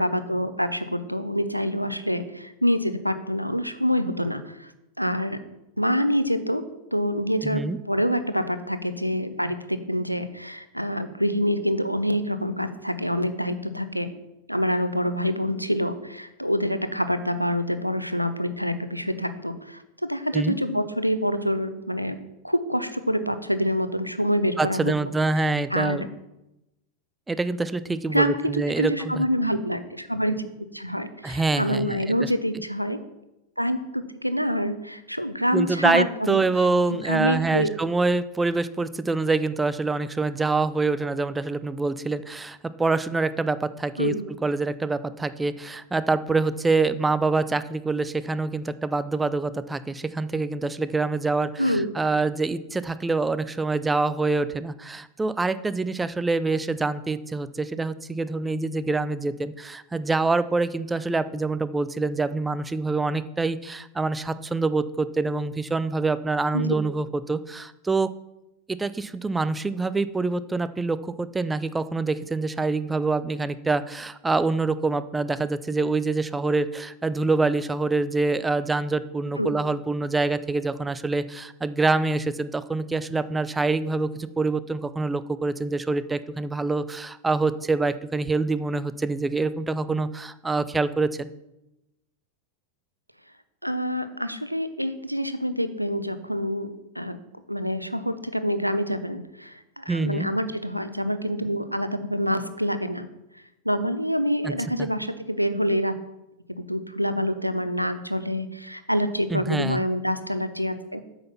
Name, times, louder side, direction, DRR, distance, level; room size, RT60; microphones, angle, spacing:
voice 1, 0.0-4.7 5.0-5.4 5.8-6.6 6.9-14.1 14.5-22.2 22.4-24.9 25.4-25.5 25.7-26.1 28.1-30.5 30.7-33.0 33.6-36.4 36.9-37.7 44.0-44.3 51.6-51.9 66.5-66.7 79.4-79.5 93.6-97.2 97.5-103.1 103.6-105.9 106.6-111.0, equal, 90° right, 11 dB, 0.6 m, -26 dB
voice 2, 7.4-7.8 20.3-20.6 24.6-26.1 27.3-29.3 31.2-32.3 35.5-44.1 44.4-68.1 68.7-91.3 99.9-100.3 104.4-104.5 104.8-104.9 109.3-109.8, right 3 dB, 10° right, 14 dB, 0.4 m, -25 dB
8.6 x 5.7 x 5.7 m, 0.93 s
figure-of-eight pair, 90°, 0 cm